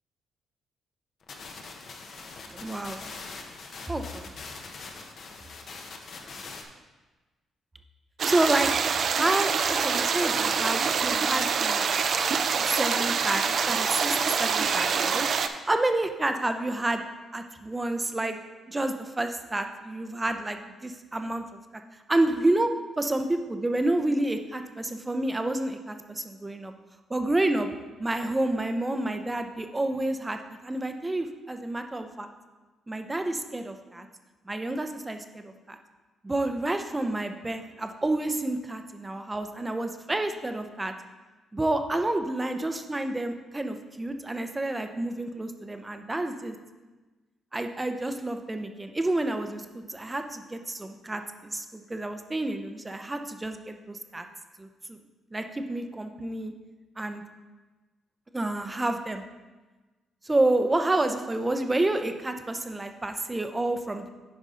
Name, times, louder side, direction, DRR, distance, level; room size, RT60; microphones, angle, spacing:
sound 1, 1.2-6.6, left 4 dB, 55° left, 0.9 m, -42 dB
voice 1, 2.5-3.0 3.9-4.3 8.2-11.9 12.7-15.3 15.5-17.0 17.3-18.4 18.7-21.8 22.1-22.7 23.0-26.7 27.1-27.7 28.0-32.3 32.9-34.1 34.5-35.5 36.2-40.9 41.5-46.5 47.5-54.3 54.6-55.0 55.3-56.5 57.0-57.2 58.3-59.2 60.2-64.1, right 2 dB, 15° right, 7 dB, 0.7 m, -29 dB
sound 2, 8.2-15.5, right 6 dB, 55° right, 0.5 m, -25 dB
9.2 x 5.2 x 3.8 m, 1.2 s
cardioid pair, 90°, 0 cm